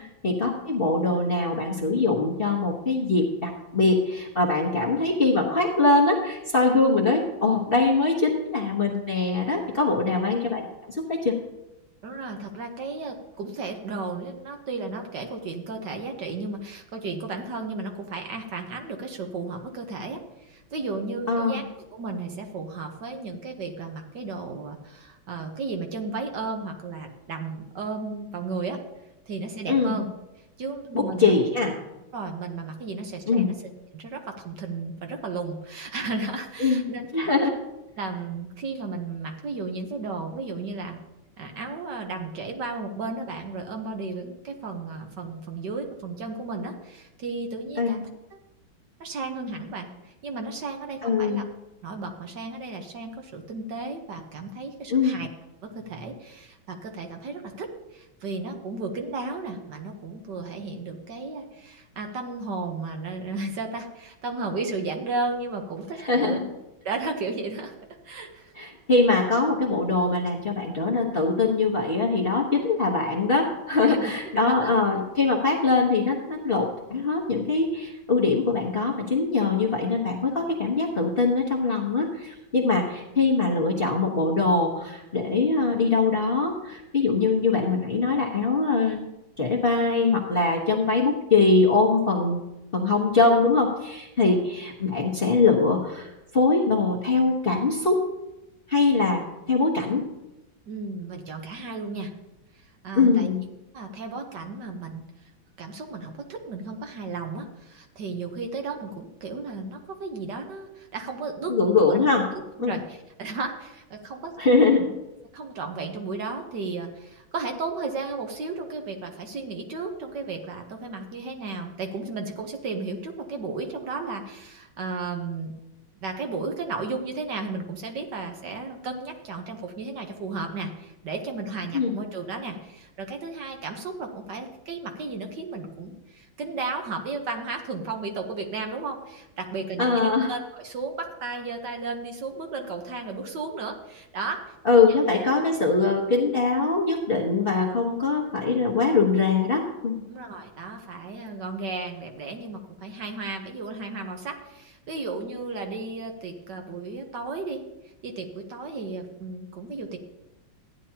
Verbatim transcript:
Thì có cái bộ đồ nào bạn sử dụng cho một cái dịp đặc biệt mà bạn cảm thấy khi mà khoác lên á, soi gương mình nói: "Ồ, đây mới chính là mình nè" đó, thì có bộ nào mang cho bạn cảm xúc đó chưa? Đúng rồi, thật ra cái, ơ, cũng sẽ đồ nó nó tuy là nó kể câu chuyện cơ thể giá trị nhưng mà câu chuyện của bản thân nhưng mà nó cũng phải, a, phản ánh được cái sự phù hợp với cơ thể á. Ví dụ như Ờ, cái dáng người của mình thì sẽ phù hợp với những cái việc là mặc cái đồ, ờ, ờ, cái gì mà chân váy ôm hoặc là đầm ôm vào người á, thì nó sẽ đẹp hơn. ừm, Chứ mà bút mình mà chì ha. rồi, mình mà mặc cái gì nó xòe xòe nó Ừm, sẽ nhìn nó rất là thùng thình và rất là lùn. Đó, ừm. nên là khi mà mình mặc ví dụ những cái đồ ví dụ như là, à, áo, a, đầm trễ vai một bên đó bạn, rồi ôm body cái phần, à, phần phần dưới, phần chân của mình á, thì tự nhiên cảm thấy nó nó sang hơn hẳn bạn. Nhưng mà nó sang ở đây không phải là Ừ, nổi bật, mà sang ở đây là sang có sự tinh tế và cảm thấy cái sự hài ừm, với cơ thể, và cơ thể cảm thấy rất là thích. Vì nó cũng vừa kín đáo nè, mà nó cũng vừa thể hiện được cái, à, tâm hồn mà nó sao ta, tâm hồn với sự giản đơn nhưng mà cũng thích thú. Đó, đó, kiểu vậy đó. khi mà có một cái bộ đồ mà làm cho bạn trở nên tự tin như vậy á, thì đó chính là bạn đó. Đó, ờ, khi mà khoác lên thì nó nó lột tả hết những cái ưu điểm của bạn có, và chính nhờ như vậy nên bạn mới có cái cảm giác tự tin ở trong lòng á. Nhưng mà khi mà lựa chọn một bộ đồ để, ơ, đi đâu đó, ví dụ như như bạn hồi nãy nói là áo, ơ, trễ vai hoặc là chân váy bút chì ôm phần phần hông chân, đúng hông? Thì bạn sẽ lựa phối đồ theo cảm xúc hay là theo bối cảnh? Ừm, mình chọn cả hai luôn nha. À, tại vì Ừm, mà theo bối cảnh mà mình cảm xúc mình hổng có thích, mình không có hài lòng á, thì nhiều khi tới đó mình cũng, kiểu là, nó có cái gì đó nó đã không có ước gượng của gượng ha? rồi, Ừm. đó, ờ, không có không trọn vẹn trong buổi đó thì, ờ, có thể tốn thời gian hơn một xíu trong cái việc là phải suy nghĩ trước, trong cái việc là tôi phải mặc như thế nào. Tại cũng mình cũng sẽ tìm hiểu trước là cái buổi trong đó là, ờm, là cái buổi cái nội dung như thế nào thì mình cũng sẽ biết là sẽ cân nhắc chọn trang phục như thế nào cho phù hợp nè, để cho mình hòa nhập vào môi Ừm, trường đó nè. Rồi cái thứ hai cảm xúc là cũng phải cái mặc cái gì nó khiến mình cũng kín đáo, hợp với văn hóa thuần phong mỹ tục của Việt Nam, đúng hông? Đặc biệt là những cái ờ, đứng lên ngồi xuống, bắt tay, giơ tay lên, đi xuống, bước lên cầu thang rồi bước xuống nữa. Đó, ừ, nó phải có cái sự, ờ, kín đáo nhất định và không có phải là quá rườm rà đó. Ừm, đúng rồi, đó, phải, a, gọn gàng, đẹp đẽ nhưng mà cũng phải hài hòa, ví dụ hài hòa màu sắc. Ví dụ như là đi, ơ, tiệc, ờ, buổi tối đi, đi tiệc buổi tối thì, ờ, ừm, cũng ví dụ tiệc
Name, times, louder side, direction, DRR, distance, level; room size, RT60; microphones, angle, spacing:
voice 1, 0.0-11.3 21.3-21.6 29.7-30.0 30.9-31.7 33.3-33.5 36.6-36.8 37.1-37.5 47.8-48.0 51.0-51.4 54.9-55.1 66.0-66.4 68.6-89.0 89.4-92.4 92.7-98.0 98.7-99.2 99.5-100.0 102.9-103.4 111.5-112.3 112.6-112.8 114.4-114.8 131.7-132.0 139.8-140.3 144.6-150.0, left 4 dB, 35° left, -2 dB, 1.1 m, -22 dB
voice 2, 12.0-21.7 21.9-28.8 29.3-30.1 30.6-31.3 32.1-33.6 33.9-37.3 38.0-41.0 41.4-48.1 49.0-51.4 51.8-55.3 55.6-66.4 66.8-67.7 68.0-68.5 73.8-74.1 74.4-74.7 100.7-102.1 102.6-103.3 103.7-105.0 105.6-111.5 111.8-112.0 112.3-114.4 114.7-114.8 115.3-125.5 126.0-144.5 144.9-145.0 150.1-157.6 158.0-160.0, right 3 dB, 60° right, 4 dB, 1.6 m, -34 dB
14.5 x 10.0 x 2.8 m, 0.95 s
omnidirectional pair, 2.2 m